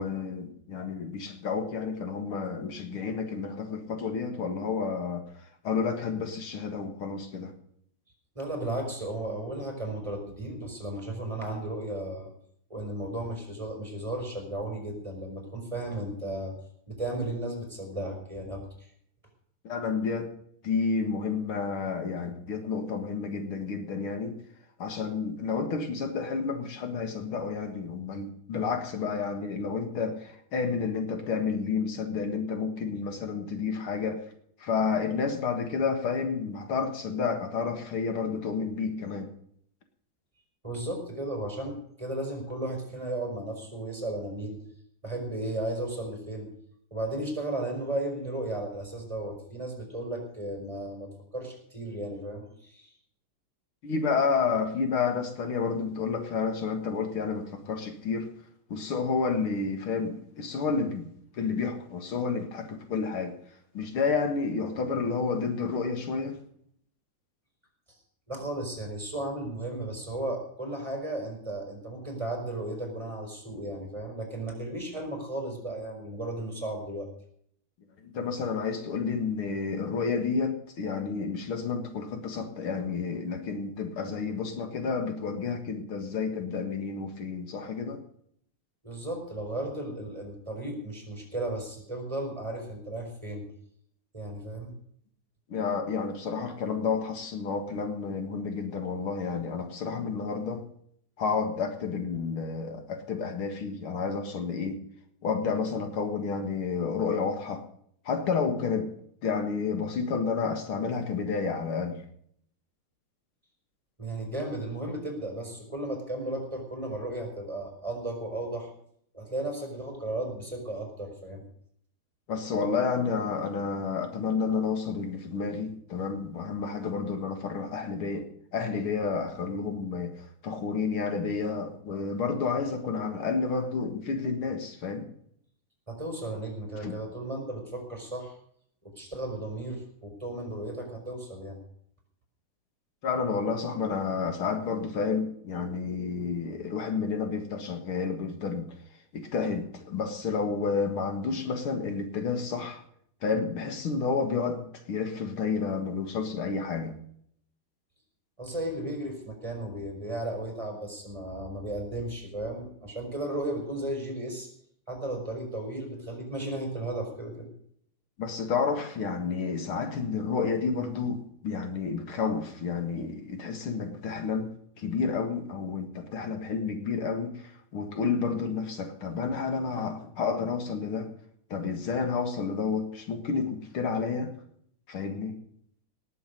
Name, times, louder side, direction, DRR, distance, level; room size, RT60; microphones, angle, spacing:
voice 1, 0.0-5.2 5.6-7.5 19.6-20.3 20.6-24.4 24.8-34.2 34.6-39.3 53.8-58.3 58.7-63.3 63.7-66.4 78.0-88.0 95.5-100.6 101.2-104.8 105.2-107.6 108.1-108.9 109.2-112.0 122.3-135.1 136.8-137.0 143.0-148.7 149.1-152.8 153.2-157.0 168.2-174.5 174.8-181.1 181.5-184.3 184.9-185.3, left 5 dB, 80° left, 6 dB, 2.5 m, -30 dB
voice 2, 8.3-12.3 12.7-16.5 16.9-18.6 40.6-44.6 45.0-46.5 46.9-52.9 67.9-68.0 68.3-77.1 88.8-93.5 94.1-94.7 114.0-118.7 119.1-121.4 135.9-138.4 138.8-141.6 158.4-164.5 164.9-167.5, right 1 dB, 15° right, 2 dB, 4.6 m, -35 dB
18.5 x 8.0 x 6.5 m, 0.66 s
omnidirectional pair, 2.3 m